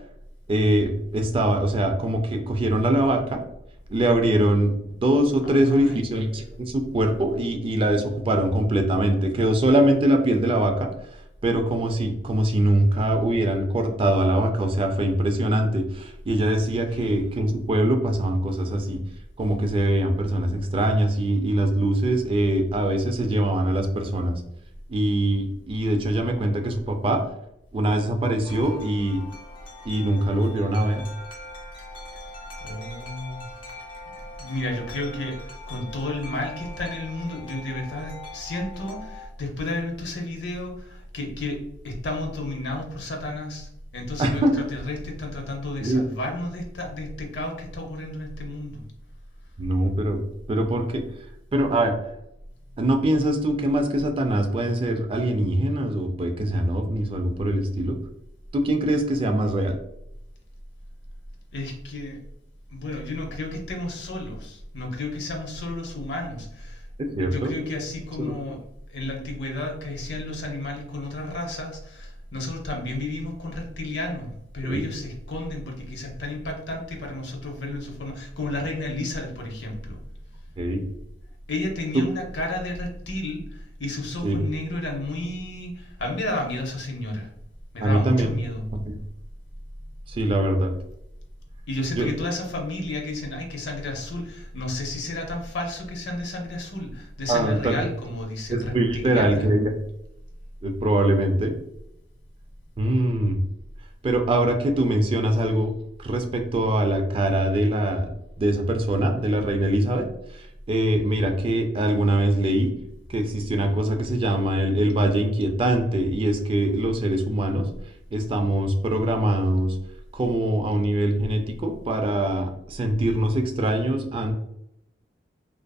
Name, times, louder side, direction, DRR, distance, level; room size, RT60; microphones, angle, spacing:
voice 1, 0.5-3.4 3.9-10.9 11.4-19.0 19.4-24.4 24.9-27.2 27.7-29.2 29.8-31.0 44.2-44.6 45.8-46.0 49.6-50.2 50.5-51.0 51.5-52.0 52.8-58.0 58.5-59.8 67.0-67.5 68.2-68.3 74.6-74.8 80.6-80.8 81.9-82.0 84.2-84.4 87.8-88.3 88.7-89.0 90.1-90.7 92.0-92.1 97.3-97.9 98.5-99.7 100.6-101.5 102.8-103.4 104.0-105.7 106.0-108.1 108.4-110.1 110.3-112.7 113.1-117.7 118.1-119.8 120.1-124.3, right 1 dB, 30° right, 5 dB, 0.3 m, -23 dB
voice 2, 5.4-6.3 16.9-17.1 32.6-33.5 34.4-41.6 41.8-48.8 61.5-62.2 62.7-68.6 68.9-80.5 81.5-87.3 87.7-88.6 89.9-90.0 91.7-99.5, left 2 dB, 70° left, 2 dB, 0.6 m, -32 dB
Wind chime, 28.4-39.3, left 2 dB, 30° left, 0.6 m, -41 dB
2.5 x 2.4 x 2.2 m, 0.80 s
head